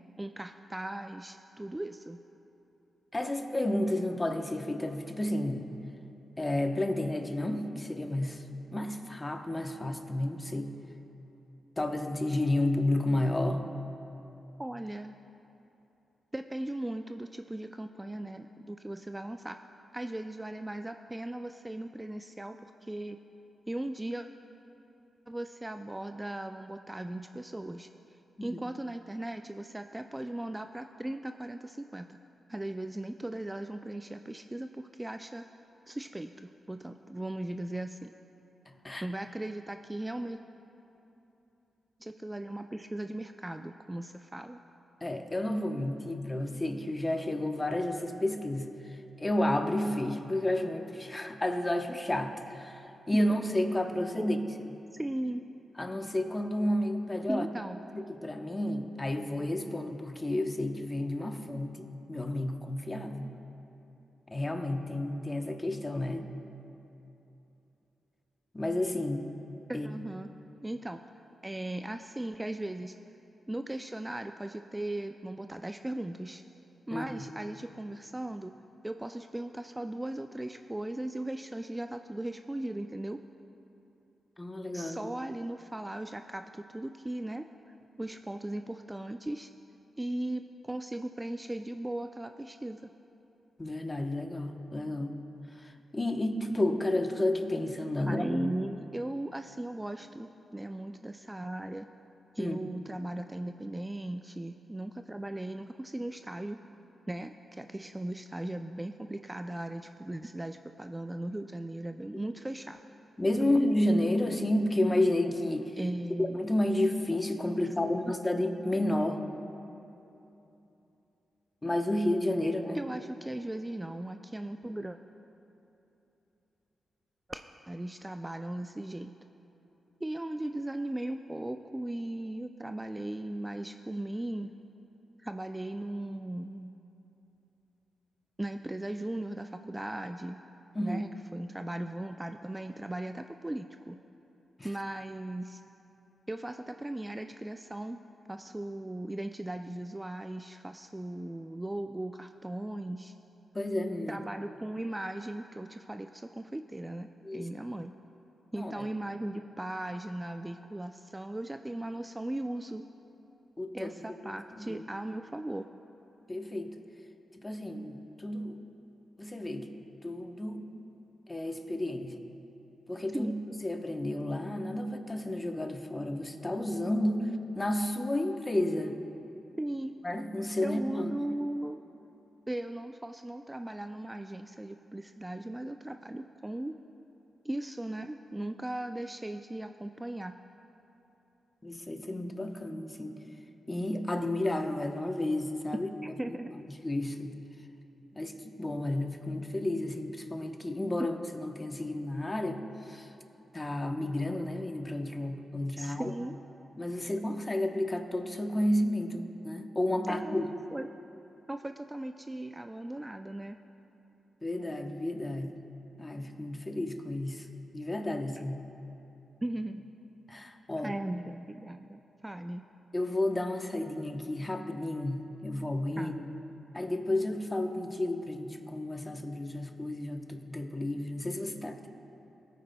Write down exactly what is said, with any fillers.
um cartaz, tudo isso. Essas perguntas não podem ser feitas, tipo assim, é, pela internet, não? Que seria mais, mais rápido, mais fácil também, não sei. Talvez atingiria um público maior. Olha, depende muito do tipo de campanha, né? Do que você vai lançar. Às vezes vale mais a pena você ir no presencial, porque em um dia você aborda, vamos botar, vinte pessoas. Enquanto na internet você até pode mandar para trinta, quarenta, cinquenta. Mas às vezes nem todas elas vão preencher a pesquisa porque acha suspeito, vamos dizer assim. Não vai acreditar que realmente aquilo ali é uma pesquisa de mercado, como você fala. É, eu não vou mentir pra você que já chegou várias dessas pesquisas. Eu abro e fecho, porque eu acho muito chato. Às vezes eu acho chato. E eu não sei qual a procedência. Sim. A não ser quando um amigo pede, ó, então, isso aqui pra mim, aí eu vou e respondo, porque eu sei que veio de uma fonte, meu amigo confiável. É, realmente, tem, tem essa questão, né? Mas assim... É... Uhum. Então, é assim que às vezes no questionário pode ter, vamos botar, dez perguntas. Mas uhum. a gente conversando, eu posso te perguntar só duas ou três coisas e o restante já tá tudo respondido, entendeu? Ah, legal. Só ali no falar eu já capto tudo que, né, os pontos importantes e consigo preencher de boa aquela pesquisa. Verdade, legal, legal. E, e tipo, cara, eu tô aqui pensando agora. Aí, eu, assim, eu gosto, né, muito dessa área. Hum. Eu trabalho até independente, nunca trabalhei, nunca consegui um estágio, né? Que a questão do estágio é bem complicada, a área de publicidade e propaganda no Rio de Janeiro é bem, muito fechada. Mesmo no Rio de Janeiro, assim, porque eu imaginei que é, seria muito mais difícil, complicado numa cidade menor. Mas o Rio de Janeiro, né? Eu acho que às vezes não, aqui é muito grande. Eles trabalham desse jeito. E onde eu desanimei um pouco e eu trabalhei mais por mim, trabalhei num, na empresa júnior da faculdade, uhum. né? Que foi um trabalho voluntário também, trabalhei até para político. Mas eu faço até para mim, área de criação, faço identidades visuais, faço logo, cartões. Pois é, mesmo. Trabalho com imagem, que eu te falei que eu sou confeiteira, né? Eu e minha mãe. Então, imagem de página, veiculação, eu já tenho uma noção e uso essa parte a meu favor. Perfeito. Tipo assim, tudo... Você vê que tudo é experiência. Porque Sim. tudo que você aprendeu lá, nada vai estar sendo jogado fora. Você está usando na sua empresa. Sim. Né? No seu negócio. Eu não posso não trabalhar numa agência de publicidade, mas eu trabalho com isso, né? Nunca deixei de acompanhar. Isso aí é muito bacana, assim. E admirável, mais uma vez, sabe? Isso. Mas que bom, Marina. Eu fico muito feliz, assim. Principalmente que, embora você não tenha seguido na área, tá migrando, né? Indo pra outro, outra área. Sim. Mas você consegue aplicar todo o seu conhecimento, né? Ou uma parte... Não foi, não foi totalmente abandonada, né? Verdade, verdade. Ah, eu fico muito feliz com isso. De verdade, assim. Ó, é, obrigada. Fale. Eu vou dar uma saidinha aqui rapidinho. Eu vou ao banheiro. Ah. Aí depois eu falo contigo pra gente conversar sobre outras coisas. Já tô com tempo livre. Não sei se você tá.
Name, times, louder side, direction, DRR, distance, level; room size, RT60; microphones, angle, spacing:
voice 1, 0.2-2.2 14.6-15.1 16.3-19.6 19.9-23.2 23.7-24.3 25.3-27.9 28.4-32.2 32.5-35.4 35.9-38.1 39.0-40.4 42.0-44.6 54.2-54.4 54.9-55.4 57.3-57.8 69.7-70.3 70.6-71.0 71.4-72.9 73.5-76.4 76.9-78.5 78.8-83.2 84.7-87.5 88.0-89.5 90.0-92.9 98.0-101.9 102.3-106.6 107.1-112.8 113.5-113.6 115.8-116.4 117.8-118.2 122.7-125.0 127.3-127.4 127.7-129.2 130.0-134.5 135.2-136.8 138.4-140.4 140.8-144.0 144.6-145.6 146.3-148.0 148.3-153.1 154.1-157.9 158.5-162.8 163.7-165.7 173.1-173.4 179.6-179.9 180.6-181.8 182.5-186.8 187.4-190.4 196.2-196.5 205.8-206.4 210.1-210.4 210.7-210.9 211.5-213.6 219.4-219.9 220.8-222.7 226.0-226.1, right 1 dB, 15° right, 7 dB, 0.3 m, -38 dB
voice 2, 3.1-5.7 6.4-8.4 8.7-10.7 11.8-13.7 28.4-28.6 38.8-39.0 45.0-54.4 55.8-57.5 57.9-63.3 64.3-66.3 68.5-69.3 69.7-69.9 76.9-77.1 84.4-85.1 93.6-95.1 95.6-98.2 102.4-102.6 112.1-112.2 113.2-115.7 116.2-119.2 121.6-122.8 140.7-141.0 153.5-154.2 157.2-157.5 158.5-158.8 163.6-163.9 164.5-164.8 166.3-166.7 167.4-168.6 169.2-169.7 170.0-170.6 171.3-172.1 172.9-173.3 173.6-177.3 177.6-178.9 180.0-181.1 191.6-193.2 193.7-195.9 196.3-197.3 198.1-202.6 202.9-203.1 203.5-206.1 206.8-210.5 214.4-215.5 216.0-217.5 217.7-218.6 220.3-220.9 222.9-226.3 226.7-231.9, left 1 dB, 25° left, 5 dB, 0.9 m, -31 dB
18.5 x 9.1 x 2.2 m, 2.9 s
cardioid pair, 55°, 0 cm